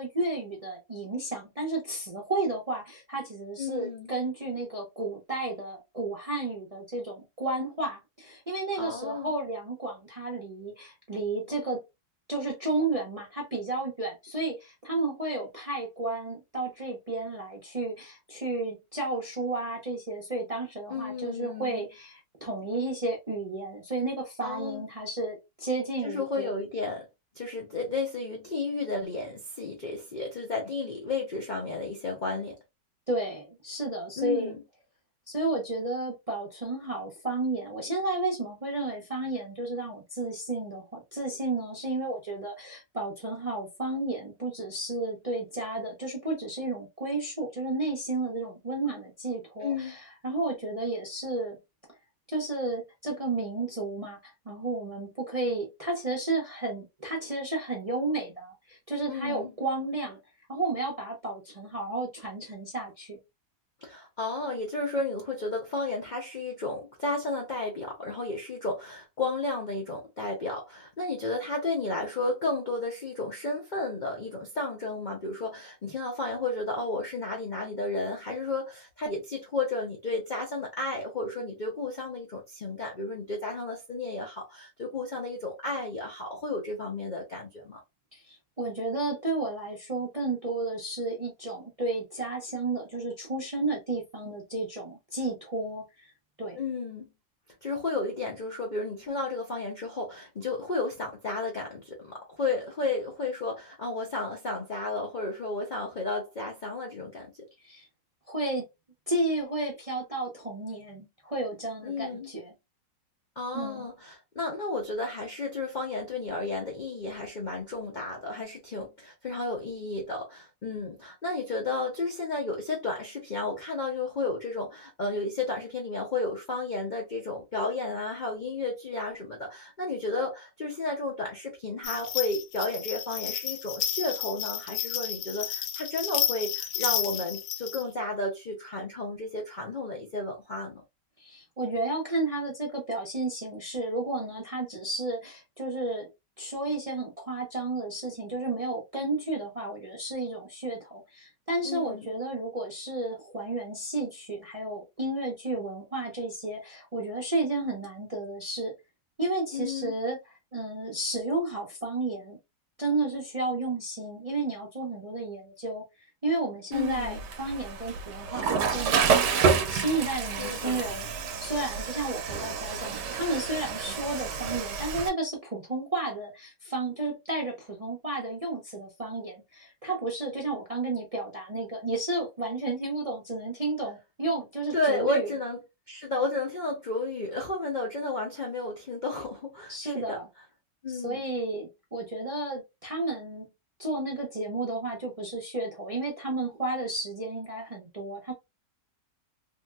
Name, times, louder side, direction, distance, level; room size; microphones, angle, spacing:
voice 1, 0.0-11.8 12.3-26.5 33.1-34.5 35.3-51.6 52.3-60.2 60.5-63.2 88.1-96.1 96.4-96.6 107.6-107.9 108.3-108.6 109.1-112.5 113.5-113.9 141.2-146.1 146.4-158.7 159.2-160.2 160.5-162.4 162.8-171.1 171.4-185.3 189.7-190.2 190.9-193.5 193.8-198.3, right 2 dB, 45° right, 0.4 m, -32 dB
voice 2, 3.6-4.1 8.8-9.3 20.9-21.8 24.4-24.8 26.0-27.1 27.3-32.6 34.2-34.6 49.6-50.0 59.1-59.5 63.8-87.8 96.6-97.1 97.6-107.3 111.8-112.3 113.4-140.8 151.6-152.1 159.5-159.9 166.7-167.2 170.2-170.9 184.7-185.6 185.9-190.2 190.8-191.2, left 3 dB, 75° left, 0.4 m, -32 dB
sound 1, 131.8-137.8, left 10 dB, 90° left, 1.3 m, -31 dB
Water / Toilet flush, 166.7-175.1, right 6 dB, 80° right, 1.2 m, -29 dB
3.0 x 2.7 x 2.2 m
omnidirectional pair, 1.9 m